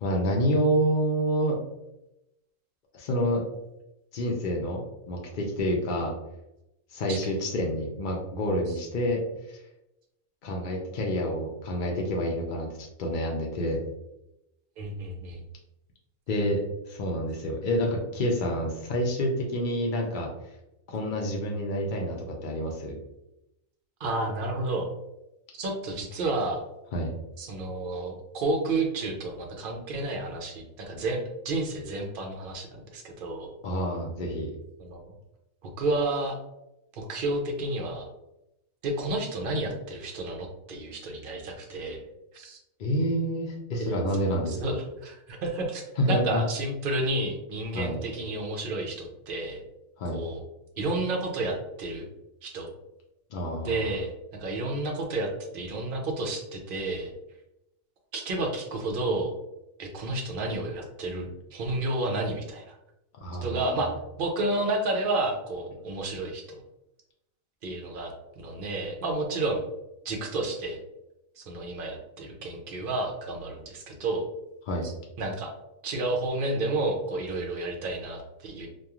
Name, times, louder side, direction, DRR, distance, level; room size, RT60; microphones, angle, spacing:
voice 1, 0.0-1.6 2.9-3.4 4.1-6.1 6.9-9.2 9.5-9.6 10.4-13.8 16.3-20.3 20.9-23.0 26.9-27.1 33.6-34.5 42.8-44.7 46.0-46.4 47.7-48.0 50.0-50.2 53.3-54.0 63.2-63.8 74.7-74.9, equal, 85° left, 0 dB, 0.4 m, -28 dB
voice 2, 14.8-15.4 24.0-24.9 25.6-26.6 27.4-33.5 34.8-35.0 35.6-36.4 36.9-38.1 38.8-42.0 42.3-42.6 43.8-44.0 44.5-49.6 50.1-50.4 50.8-52.1 52.4-52.7 53.6-54.1 54.4-55.3 55.5-57.1 58.1-59.3 59.8-62.7 63.4-63.9 64.2-66.6 67.6-68.1 68.4-69.6 70.0-70.8 71.4-74.2 74.8-74.9 75.2-75.5 75.8-78.7, right 2 dB, 65° right, 1 dB, 0.5 m, -31 dB
2.9 x 2.3 x 2.3 m, 0.88 s
omnidirectional pair, 1.4 m